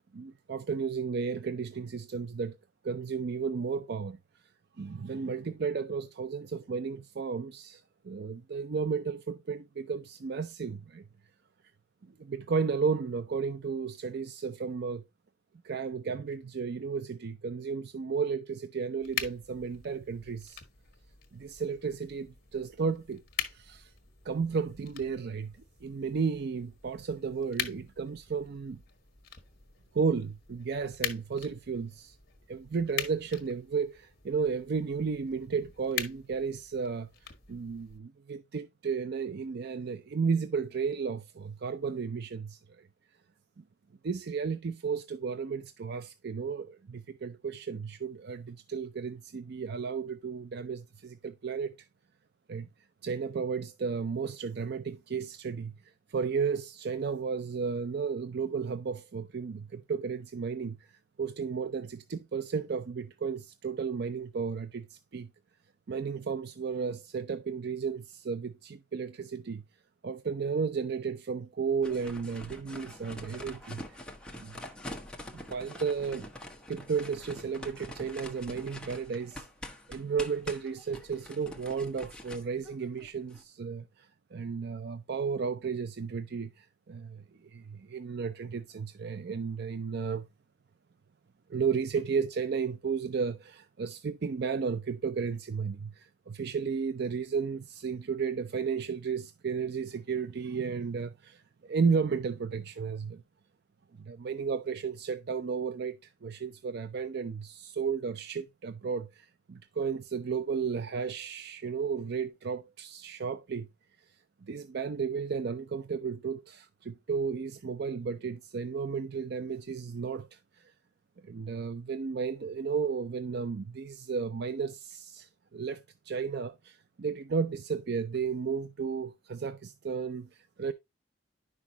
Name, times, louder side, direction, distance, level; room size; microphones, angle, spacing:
voice 1, 0.1-2.5 2.8-4.5 4.8-11.1 12.0-15.0 15.6-20.6 21.3-23.2 23.5-23.9 24.2-28.8 29.9-32.2 32.5-42.9 43.6-43.7 44.0-51.9 52.5-52.7 53.0-65.3 65.9-69.6 70.0-74.1 74.4-74.6 75.3-76.3 76.7-90.3 91.5-103.2 104.0-113.7 114.0-120.7 121.2-130.7, right 5 dB, 55° right, 0.4 m, -33 dB
sound 1, 19.0-38.0, left 9 dB, 55° left, 1.4 m, -43 dB
sound 2, 71.8-83.4, left 1 dB, 5° left, 1.1 m, -45 dB
10.5 x 6.0 x 2.8 m
head